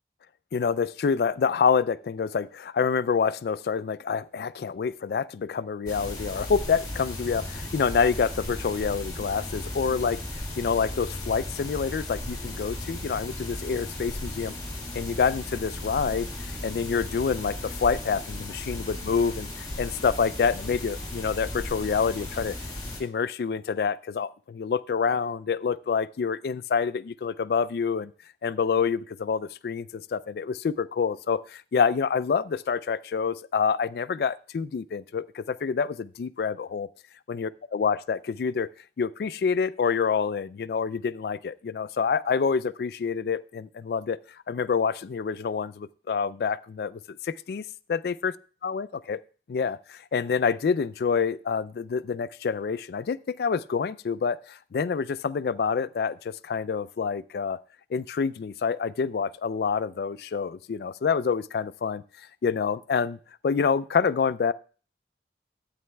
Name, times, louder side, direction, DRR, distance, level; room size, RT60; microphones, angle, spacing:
voice 1, 0.5-14.5 14.9-16.3 16.6-22.5 23.0-28.1 28.4-36.9 37.3-38.7 39.0-44.2 44.5-48.4 48.6-49.2 49.5-57.6 57.9-62.0 62.4-63.2 63.4-64.5, left 6 dB, 60° left, 16 dB, 0.3 m, -27 dB
sound 1, 5.9-23.0, left 1 dB, 20° left, 2.1 m, -36 dB
12.5 x 8.7 x 2.2 m, 0.39 s
head